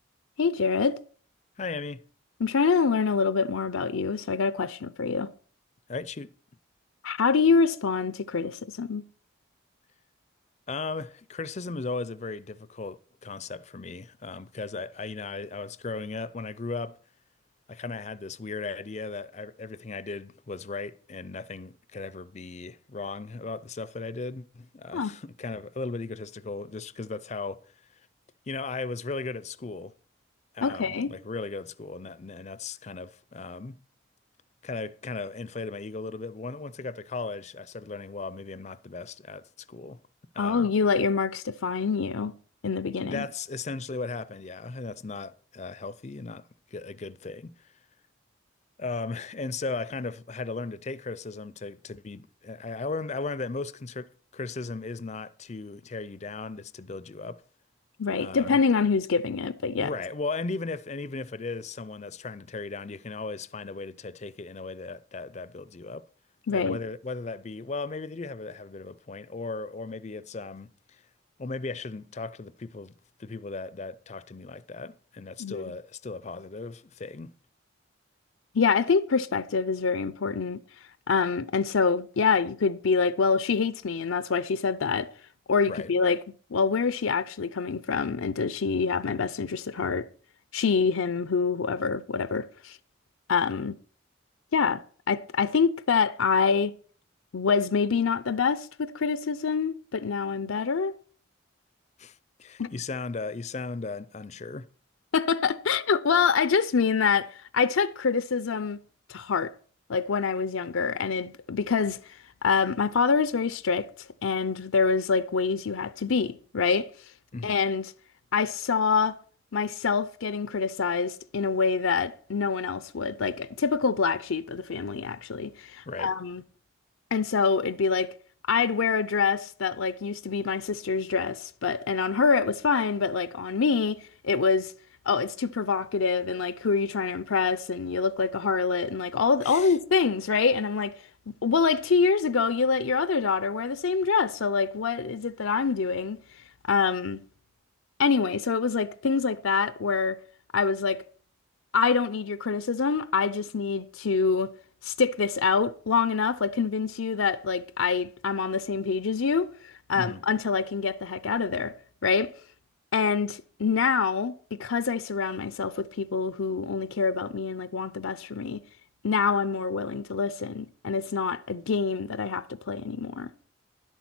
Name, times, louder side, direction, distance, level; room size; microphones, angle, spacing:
voice 1, 0.4-1.0 2.4-5.3 7.0-9.0 24.9-25.1 30.6-31.1 40.4-42.3 42.6-43.3 58.0-59.9 66.5-66.8 75.4-75.7 78.5-80.6 81.1-85.1 85.5-86.2 86.5-90.1 90.5-92.8 93.3-93.8 94.5-96.7 97.3-100.9 102.6-102.7 105.1-108.8 109.1-109.5 109.9-116.9 117.4-117.8 118.3-119.2 119.5-126.4 127.1-128.1 128.5-134.7 135.1-140.9 141.3-146.2 146.7-147.2 148.0-150.2 150.5-151.0 151.7-154.5 154.8-161.7 162.0-162.3 162.9-168.6 169.0-173.3, left 5 dB, 85° left, 0.6 m, -26 dB
voice 2, 1.6-2.0 5.9-6.3 10.7-17.0 17.7-28.0 28.5-29.9 30.5-33.8 34.6-40.0 40.3-40.7 43.0-47.7 48.8-57.4 58.2-58.6 59.8-66.1 66.5-71.0 71.4-77.3 85.7-85.9 102.0-104.7 117.3-117.6 125.9-126.1 139.4-139.8 159.9-160.2, left 3 dB, 35° left, 0.5 m, -36 dB
11.0 x 8.2 x 6.1 m
head